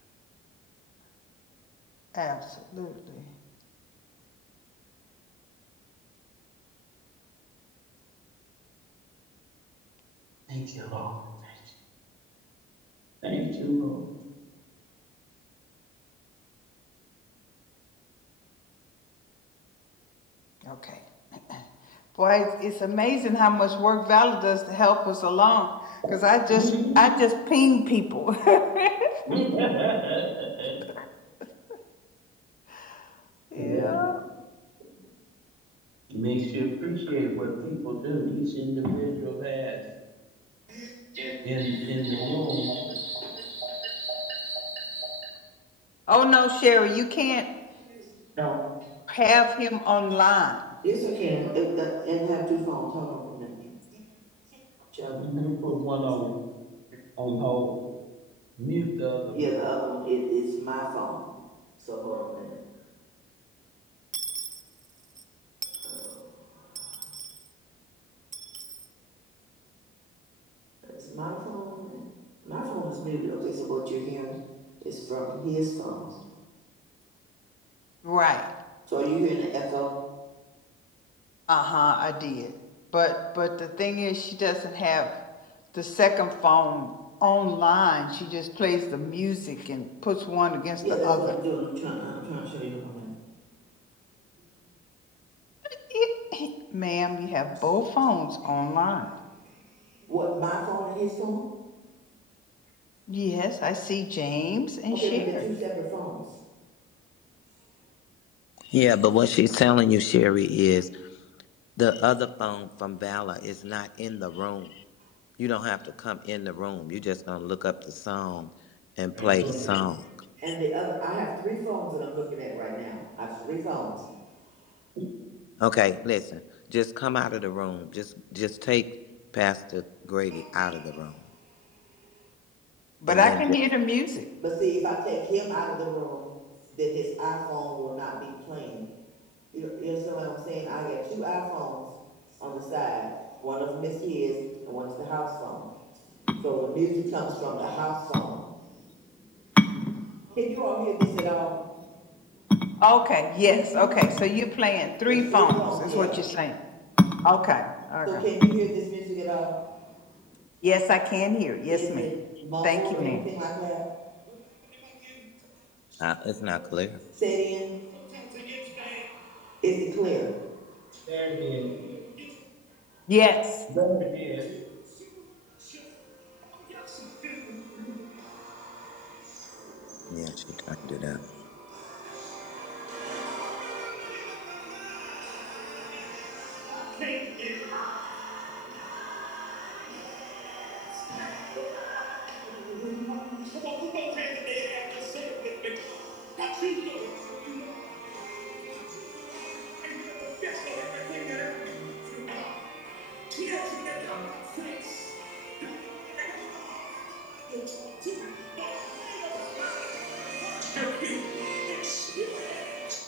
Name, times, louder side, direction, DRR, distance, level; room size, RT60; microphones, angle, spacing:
voice 1, 2.1-3.3 20.7-21.0 21.5-21.6 22.2-29.4 31.0-31.1 32.7-33.1 33.5-34.2 46.1-47.5 49.1-50.6 78.0-78.5 81.5-82.5 82.9-85.1 85.7-86.9 87.2-91.2 95.6-99.1 103.1-105.4 133.0-134.2 152.8-156.5 157.2-158.2 160.6-162.1 162.6-163.2 173.1-173.4, left 5 dB, 40° left, 7 dB, 0.9 m, -23 dB
voice 2, 10.5-11.2 11.4-11.6 13.2-14.0 26.5-27.1 29.3-30.8 33.5-33.9 36.1-39.8 41.4-42.7 55.1-56.3 57.2-57.7 58.6-59.4 119.1-119.7 153.4-153.6 171.1-171.7 173.7-174.5, right 2 dB, 85° right, 0 dB, 3.8 m, -28 dB
voice 3, 40.7-45.4 46.7-46.9 47.8-48.6 50.8-53.5 53.9-54.0 54.5-54.6 54.9-55.1 59.3-61.3 61.8-62.6 65.8-67.1 70.8-72.1 72.4-74.4 74.8-76.2 78.9-80.0 90.8-93.2 98.7-98.9 99.4-101.5 103.1-103.2 104.9-106.4 112.8-112.9 115.0-115.1 119.2-119.6 120.4-124.7 130.3-130.8 131.2-131.6 134.4-136.3 136.7-138.9 139.5-141.9 142.4-145.7 146.3-148.4 149.7-151.6 152.5-152.7 155.1-156.2 158.1-159.9 161.7-162.1 162.4-163.9 164.3-165.2 165.9-166.0 166.4-166.7 167.1-172.4 172.7-173.1 174.4-213.0, right 3 dB, 55° right, -6 dB, 4.0 m, -33 dB
Dishes pots and pans / Coin (dropping), 64.1-65.2 65.6-66.2 66.7-67.5 68.3-68.9, right 5 dB, 35° right, 0.9 m, -38 dB
voice 4, 108.6-111.0 111.8-114.8 115.4-118.5 119.0-120.0 120.5-120.6 125.6-126.4 126.7-128.8 129.3-129.8 130.1-131.1 133.1-133.6 166.0-167.0 180.1-180.3 180.7-181.3, left 12 dB, 70° left, 18 dB, 0.5 m, -26 dB
sound 1, 146.1-160.5, left 1 dB, 5° left, 0.5 m, -27 dB
14.0 x 5.6 x 9.6 m, 1.2 s
cardioid pair, 90°, 21 cm